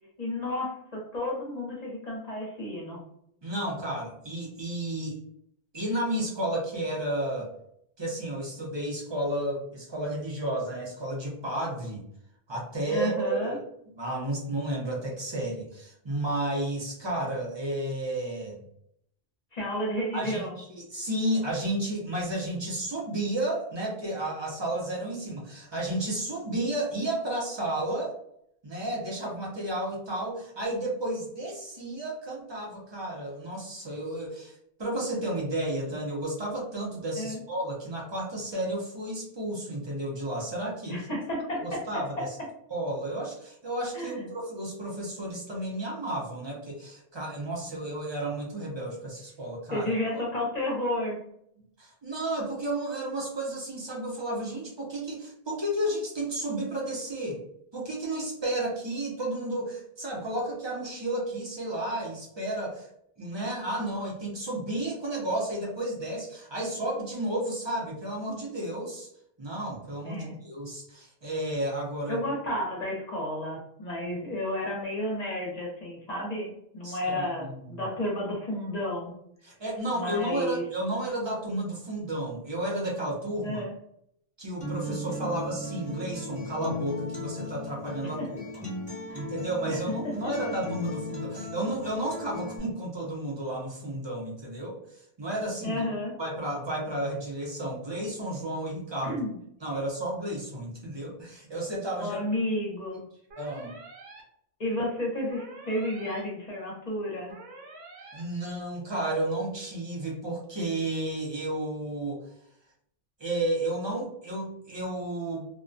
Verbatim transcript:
E nossa, todo mundo tinha que cantar esse hino. Não, cara, e, e, e na minha escola que era, que assim, eu estudei escola, escola religiosa, né? Escola de padre, até, Aham. ah, não, não lembro até que série, mas, cara, é, Tinha aula de a religião. gente, sim, a gente, mas a gente subia, né? Porque a- as salas eram em cima. A gente subia, ia para a sala, né? Deixava o material e tal. Aí depois descia, cantava, cara. Nossa, eu, para você ter uma ideia, Tânia, eu gostava tanto dessa É. escola que na quarta série eu fui expulso, entendeu? De lá. Será que eu gostava dessa escola? Eu acho, eu acho que o prof- os professores também me amavam, né? Porque, cara, nossa, eu, eu era muito rebelde com essa escola, Você cara. devia tocar o terror. Não, é porque eu- eram umas coisas assim, sabe? Eu falava, gente, por que que, por que que a gente tem que subir para descer? Por que que não espera aqui, todo mundo, sabe? Coloca aqui a mochila aqui, sei lá, e espera, né? Ah, não, aí tem que subir com o negócio, aí depois desce, aí sobe de novo, sabe? Pelo amor de Deus. Não, pelo amor de É. Deus. É, Eu agora, gostava da escola, mas eu era meio nerd, assim, sabe? Não era da sim. turma do fundão, É, não, eu não era, mas. eu não era da turma do fundão. Eu era daquela turma É. que o professor falava assim, Gleison, cala a boca que você está atrapalhando a turma. Entendeu? Mas eu não, não era da turma do fundão. Eu não, eu não ficava com, com todo mundo lá no fundão, entendeu? Não era assim, todo mundo Aham. vai para vai para a direção, Gleison, João e Ricardo. Não, era só Gleison, entendeu? Eu sentava Ô, geralmente. amigo, Ah, e você teve, teve viagem de formatura? não, cara, eu não tive, porque eu, é, eu não, eu, eu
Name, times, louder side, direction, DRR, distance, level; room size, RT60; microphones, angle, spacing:
voice 1, 0.2-3.0 12.9-13.6 19.5-20.6 37.2-37.4 40.9-42.3 43.9-44.3 49.7-51.2 70.0-70.3 72.1-79.1 79.9-80.6 83.4-83.7 88.0-88.3 89.1-89.2 89.7-89.8 90.0-90.3 95.6-96.2 99.0-99.4 102.0-103.0 104.6-107.4, left 1 dB, 45° left, -2 dB, 0.7 m, -32 dB
voice 2, 3.4-5.2 5.7-7.5 8.0-12.0 12.5-13.6 14.0-18.6 20.1-28.1 28.6-34.5 34.8-40.9 41.6-42.3 42.7-49.9 51.8-57.4 57.7-62.9 63.2-69.1 69.4-72.2 76.8-77.8 79.4-83.6 84.4-88.6 89.1-94.8 95.2-95.8 96.2-99.2 99.6-102.2 103.4-103.7 108.1-112.2 113.2-115.5, right 1 dB, 30° right, -3 dB, 0.6 m, -32 dB
Acoustic guitar, 84.6-92.6, left 2 dB, 10° left, 0.8 m, -37 dB
sound 1, 103.3-104.2 105.3-106.2 107.3-108.2, right 2 dB, 80° right, 0.9 m, -47 dB
2.3 x 2.1 x 2.5 m, 0.71 s
omnidirectional pair, 1.0 m